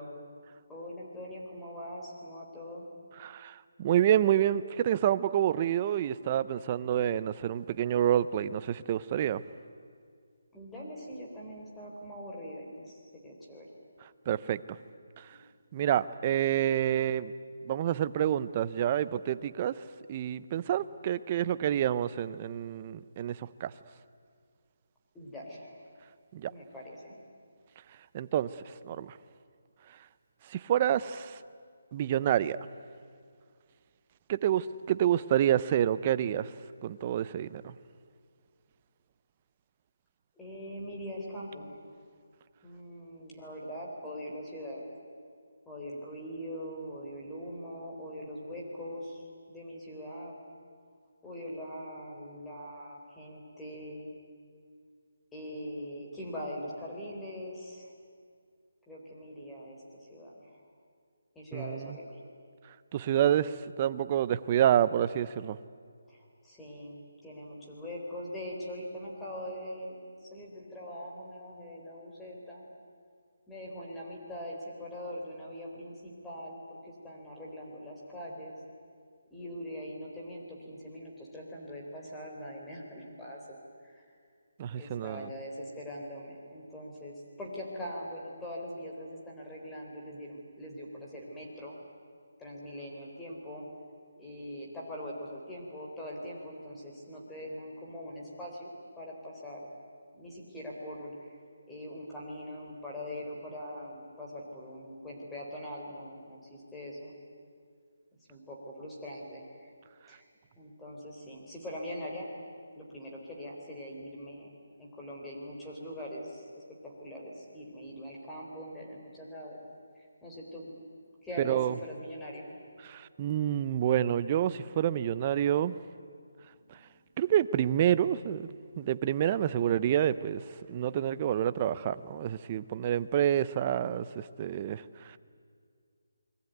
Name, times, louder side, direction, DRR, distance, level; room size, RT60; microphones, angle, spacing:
voice 1, 0.7-2.9 10.5-13.7 15.3-15.4 25.1-25.8 26.5-27.2 40.4-41.8 42.6-44.8 45.7-49.2 49.5-50.4 51.2-54.2 55.3-57.9 58.9-60.6 61.3-62.2 66.1-72.6 73.5-78.6 79.3-84.0 84.8-91.8 92.4-93.7 94.2-99.7 100.1-101.4 101.7-107.1 108.3-109.7 110.1-110.3 110.6-112.3 112.7-114.5 114.8-119.6 119.9-120.7 121.2-122.6 126.6-126.8, equal, 5° left, -4 dB, 4.1 m, -42 dB
voice 2, 3.2-9.4 14.3-14.8 15.2-15.3 15.7-17.3 17.7-19.8 20.1-23.7 26.3-26.5 28.1-28.5 28.8-29.2 30.5-31.4 31.9-32.6 34.3-36.5 36.8-37.7 61.5-61.8 62.9-65.6 84.6-85.3 121.4-121.7 122.8-125.7 127.2-128.5 128.8-130.4 130.7-135.2, right 10 dB, 25° right, 15 dB, 0.7 m, -28 dB
28.5 x 22.0 x 9.4 m, 2.2 s
hypercardioid pair, 170°, 0 cm